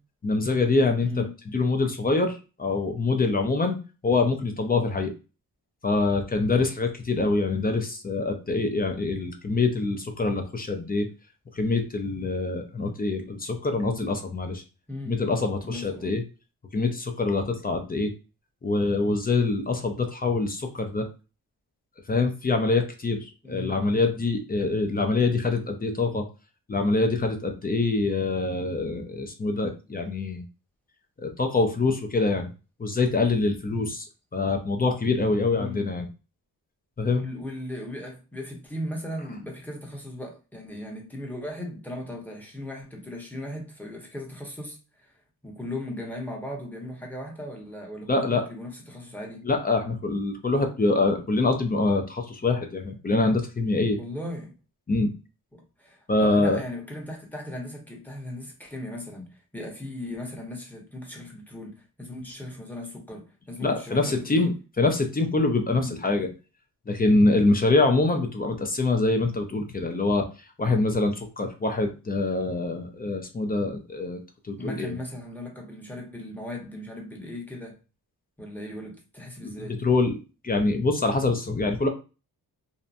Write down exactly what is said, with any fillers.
النمذجة دي يعني أنت إمم. بتدّي له موديل صغير أو موديل عمومًا هو ممكن يطبّقه في الحقيقة، فكان دارس حاجات كتير أوي، يعني دارس قد إيه يعني ال كمية السُكّر اللي هتخش قد إيه، وكمية ال أنا قُلت إيه السُكّر أنا قصدي القصب معلش، كمية إمم، القصب هتخش قد مفهوم. إيه، وكمية السُكّر اللي هتطلع قد إيه، و وإزاي القصب ده اتحوّل للسُكّر ده، فاهم؟ في عمليات كتير، إمم. العمليات دي آآ العملية دي خدت قد إيه طاقة، العملية دي خدت قد إيه اسمه إيه ده، يعني طاقة وفلوس وكده يعني، وإزاي تقلل الفلوس، فالموضوع كبير أوي، أوي إمم. عندنا يعني، فاهم؟ وال وال وبيبقى بيبقى في الteam مثلًا بيبقى في كذا تخصُّص بقى، يعني يعني الteam الواحد طالما ت عشرين واحد أنت بتقول عشرين واحد فبيبقى في كذا تخصُّص، وكلّهم متجمّعين مع بعض وبيعملوا حاجة واحدة والّا والّا لأ، كلّكم لأ. بتبقوا نفس التخصُّص عادي؟ لأ، إحنا كل كل واحد بيبقى كلّنا قصدي بنبقى تخصُّص واحد، يعني كلّنا هندسة كيميائية. والله! إمم. ف آه لأ يعني باتكلّم تحت تحت الهندسة الك تحت هندسة الكيميا مثلًا، بيبقى في مثلًا ناس ف ممكن تشتغل في البترول، ناس ممكن تشتغل في مصانع السُكّر، ناس ممكن لأ، في تشتغل مش نفس عارف إيه. الteam في نفس الteam كلّه بيبقى نفس إمم. الحاجة، لكن المشاريع عمومًا بتبقى متقسّمة زي ما أنت بتقول كده، اللي هو واحد مثلًا سُكّر، واحد آآ اسمه إيه ده، آآ أنت كنت بتقول مَكَن إيه؟ مثلًا له علاقة بال مش عارف بالمواد مش عارف بالإيه كده، والّا إيه والّا بتتحسب إزاي؟ بترول، يعني بُص على حسب الص يعني كل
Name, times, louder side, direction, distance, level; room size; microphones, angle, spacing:
voice 1, 0.2-1.2 1.5-5.1 5.8-11.1 11.6-14.6 15.1-16.2 16.7-18.1 18.6-21.1 22.1-26.2 26.7-30.5 31.2-32.5 32.8-34.1 34.3-36.1 37.0-37.2 48.1-48.4 49.4-54.0 54.9-55.1 56.1-56.6 63.6-66.3 66.9-70.3 70.6-74.2 74.5-75.0 79.4-80.2 80.4-81.9, left 3 dB, 25° left, 0.5 m, -25 dB
voice 2, 1.0-1.3 14.9-15.2 15.6-16.2 23.4-23.8 35.5-35.9 37.1-45.1 45.4-49.5 54.0-54.5 55.5-64.5 65.7-66.0 74.6-77.8 78.4-79.8, left 1 dB, 5° left, 1.0 m, -37 dB
2.8 x 2.2 x 2.5 m
cardioid pair, 80°, 38 cm